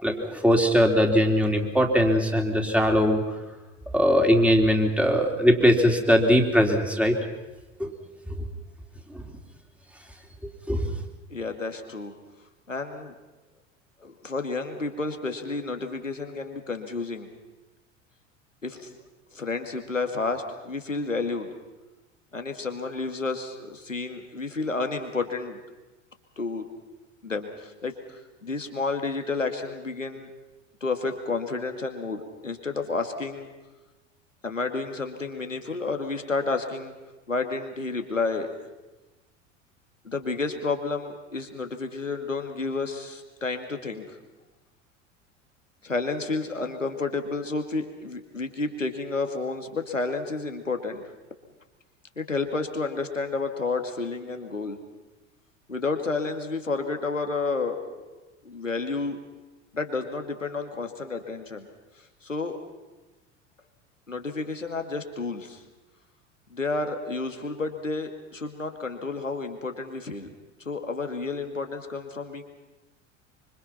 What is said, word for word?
like foster the genuine importance, and the shallow uh, engagement uh, replaces the deep presence, right? Yeah, that's true. And for young people, especially, notification can be confusing. If friends reply fast, we feel valued. And if someone leaves us seen, we feel unimportant to them. Like these small digital actions begin to affect confidence and mood. Instead of asking, am I doing something meaningful? Or we start asking, why didn't he reply? The biggest problem is notifications don't give us time to think. Silence feels uncomfortable, so we, we we keep checking our phones, but silence is important. It helps us to understand our thoughts, feeling, and goal. Without silence, we forget our uh, value that does not depend on constant attention. So, notifications are just tools. They are useful, but they should not control how important we feel. So, our real importance comes from being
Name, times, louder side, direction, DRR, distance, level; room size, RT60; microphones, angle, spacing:
voice 1, 0.0-3.2 3.9-7.2 7.8-7.9 8.4-8.5 9.1-9.3 10.4-10.9, equal, 5° right, 2 dB, 3.4 m, -21 dB
voice 2, 11.3-12.1 12.7-13.1 14.0-17.3 18.6-18.9 19.3-21.5 22.3-25.6 26.4-26.7 27.2-30.3 30.8-33.5 34.4-37.0 37.3-38.5 40.0-44.2 45.8-51.0 52.2-54.8 55.7-59.2 59.7-61.7 62.2-62.6 64.1-65.6 66.5-70.3 70.7-72.4, left 3 dB, 90° left, 5 dB, 2.2 m, -31 dB
25.5 x 25.0 x 5.8 m, 1.1 s
figure-of-eight pair, 75°, 38 cm